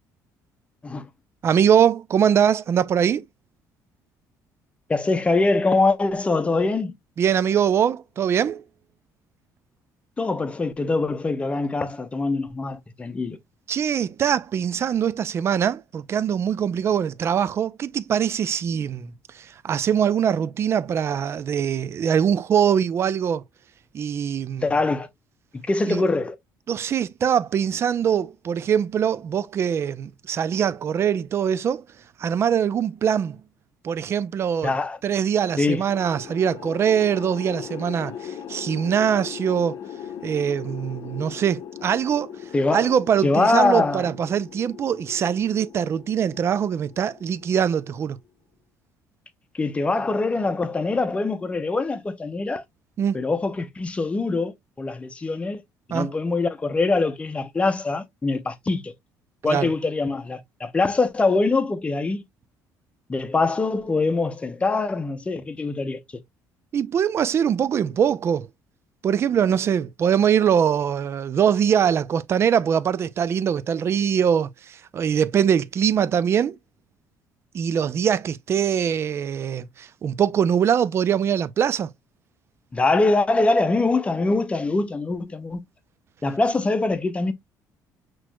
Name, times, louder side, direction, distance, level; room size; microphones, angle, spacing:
voice 1, 1.4-3.2 7.2-8.6 13.7-23.4 23.9-24.6 25.9-26.0 26.7-31.8 32.2-33.4 33.8-34.7 35.0-39.8 40.2-42.3 42.7-48.2 53.0-53.2 55.9-56.1 59.5-59.7 66.7-68.5 69.0-76.6 77.5-81.9, right 8 dB, 40° right, 0.4 m, -22 dB
voice 2, 4.9-6.9 10.2-13.4 24.6-25.1 25.7-26.3 34.6-35.0 35.6-35.8 42.5-42.9 43.2-44.1 49.5-52.6 53.1-55.6 55.9-58.9 59.4-62.2 63.1-66.0 82.7-85.6 86.2-87.3, left 3 dB, 20° left, 0.7 m, -23 dB
sound 1, 35.9-48.2, left 9 dB, 55° left, 0.7 m, -39 dB
5.9 x 3.1 x 2.3 m
cardioid pair, 125°, 7 cm